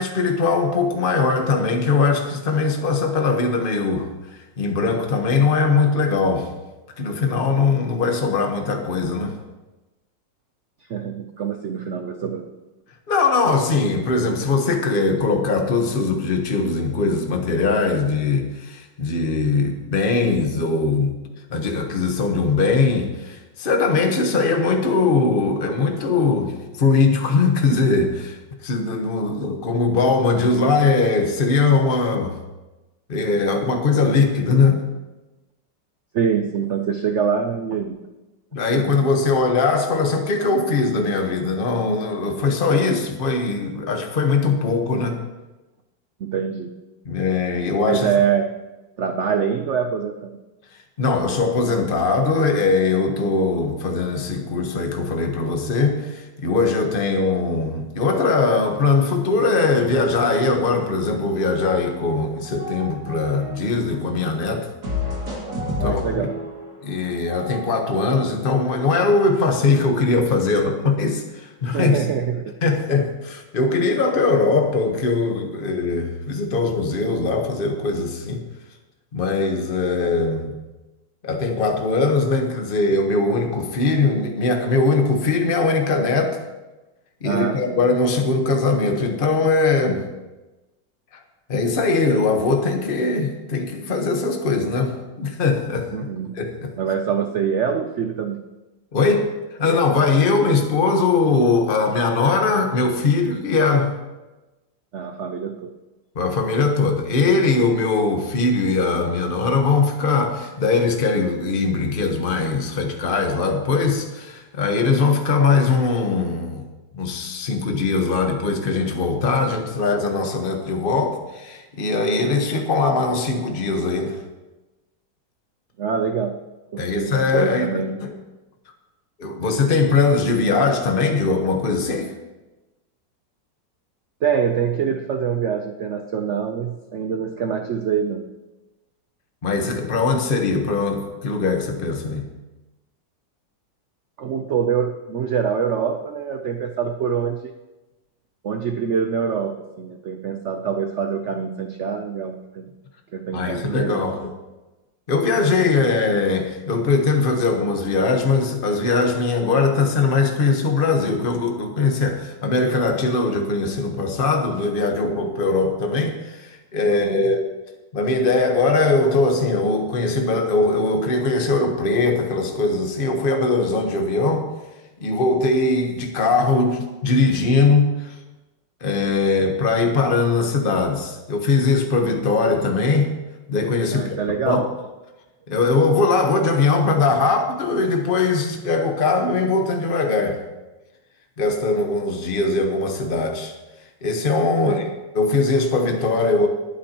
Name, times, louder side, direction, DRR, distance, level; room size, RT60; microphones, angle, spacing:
voice 1, 0.0-4.1 4.6-6.5 7.0-9.3 13.1-21.2 21.5-32.4 33.1-34.8 38.5-45.2 47.0-48.1 51.0-64.7 65.6-66.0 66.8-72.1 72.6-78.4 79.1-80.5 81.2-86.4 87.2-90.1 91.5-95.9 96.3-96.7 98.9-103.9 106.1-116.6 116.9-124.2 126.8-128.1 129.2-132.1 139.4-142.2 153.3-154.3 155.1-167.4 167.9-174.4 175.0-178.1 178.8-183.1 183.5-184.2 184.5-184.7 185.5-190.4 191.4-193.5 194.0-194.8 195.1-196.5, left 4 dB, 30° left, 3 dB, 1.2 m, -20 dB
voice 2, 10.9-12.5 36.1-38.0 38.7-39.0 46.2-46.7 47.9-48.5 49.0-50.4 65.8-66.3 71.7-72.5 87.2-87.8 95.9-96.3 96.8-98.4 104.9-105.7 125.8-126.4 126.7-128.1 134.2-138.3 144.2-147.5 148.4-152.7 153.1-154.1 166.8-167.3 183.9-184.7 194.6-194.9, right 7 dB, 85° right, 6 dB, 0.6 m, -25 dB
sound 1, 62.1-64.3 64.8-68.2, left 2 dB, 45° right, 2.8 m, -31 dB
19.0 x 9.6 x 3.0 m, 1.1 s
omnidirectional pair, 2.0 m